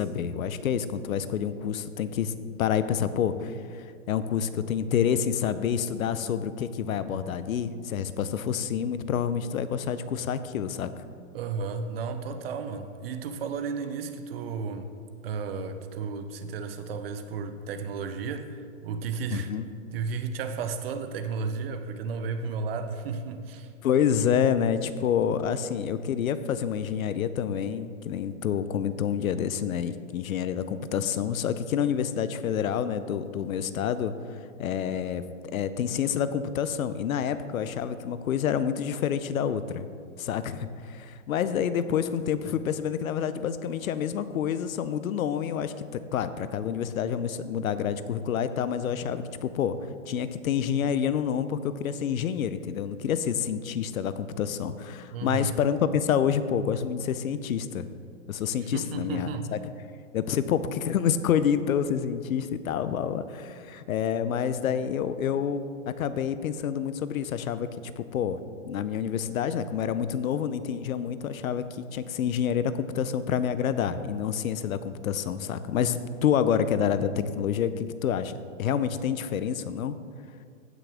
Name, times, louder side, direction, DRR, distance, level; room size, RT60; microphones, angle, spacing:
voice 1, 0.0-2.3 2.6-10.9 19.3-19.7 23.8-34.1 34.6-35.2 35.5-39.9 40.2-49.8 50.1-57.9 58.3-59.6 60.1-67.7 68.0-68.4 68.7-78.3 78.6-79.9, left 8 dB, 80° left, 13 dB, 0.7 m, -28 dB
voice 2, 11.3-14.9 15.2-19.5 19.9-23.7 42.5-42.6 55.1-55.5 58.6-59.5, right 5 dB, 45° right, 8 dB, 0.7 m, -33 dB
15.5 x 6.2 x 3.5 m, 2.2 s
hypercardioid pair, 155°, 41 cm